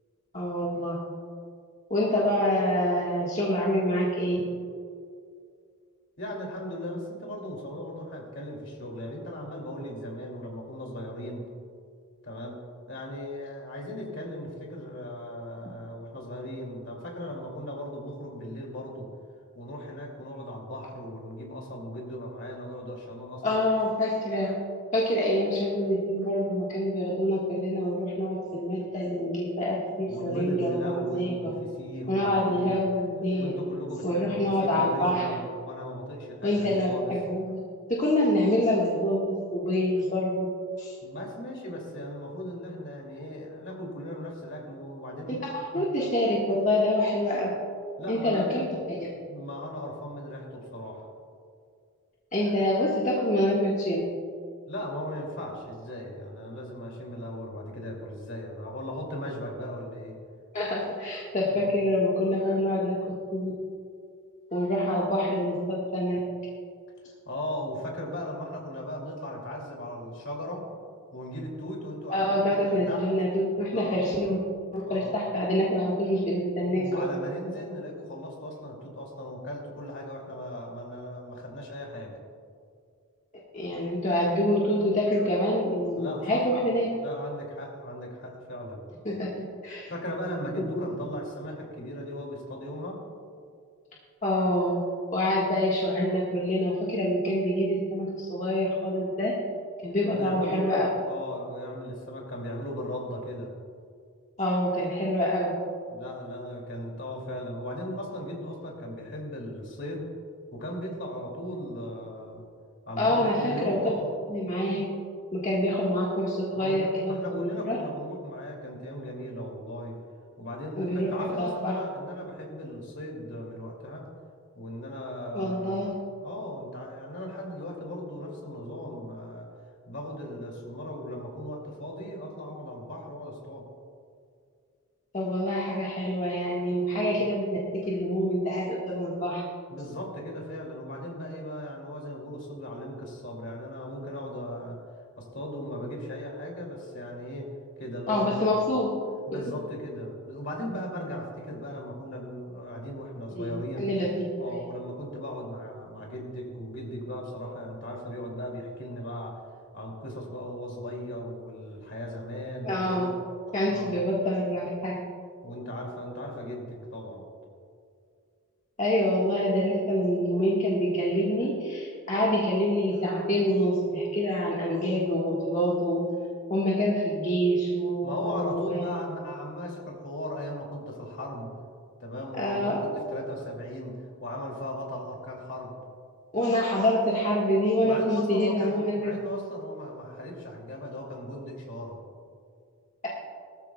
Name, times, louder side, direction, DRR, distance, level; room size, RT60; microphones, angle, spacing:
voice 1, 0.3-1.0 1.9-4.4 23.4-24.6 24.9-31.5 32.1-33.6 34.0-35.3 36.4-37.6 37.9-40.4 40.8-40.9 45.3-47.5 48.1-49.1 52.3-54.0 60.5-62.9 63.3-63.5 64.5-66.2 72.1-74.4 74.7-77.0 83.5-86.9 89.0-89.3 89.6-89.9 90.8-90.9 94.2-94.8 95.1-99.3 99.8-100.9 104.4-105.5 113.0-113.8 114.3-114.9 115.3-117.8 120.8-121.1 121.4-121.8 125.3-125.9 135.1-139.4 148.1-149.0 149.3-149.4 153.3-154.6 162.6-163.1 163.5-164.9 168.8-176.0 176.5-178.8 182.3-182.8 186.3-189.2, equal, 35° left, -5 dB, 1.5 m, -26 dB
voice 2, 6.2-11.4 12.2-12.6 12.9-19.1 19.5-23.6 30.1-32.8 33.4-37.1 41.0-45.4 45.7-45.9 48.0-48.6 49.3-51.1 54.7-60.2 61.5-61.6 67.3-70.7 71.1-73.1 73.7-74.2 74.8-75.2 76.6-82.2 86.0-86.6 86.9-88.8 89.9-93.0 100.1-103.5 105.9-110.1 110.5-112.4 112.9-114.1 116.6-120.0 120.4-124.1 124.5-129.5 129.9-133.6 136.9-137.2 139.7-144.8 145.2-147.5 147.8-148.5 149.3-153.9 154.4-159.4 159.7-163.1 163.7-163.9 165.4-167.2 178.0-181.5 182.0-185.8 187.8-192.0, equal, 55° left, 0 dB, 2.6 m, -37 dB
18.5 x 13.5 x 2.3 m, 2.2 s
head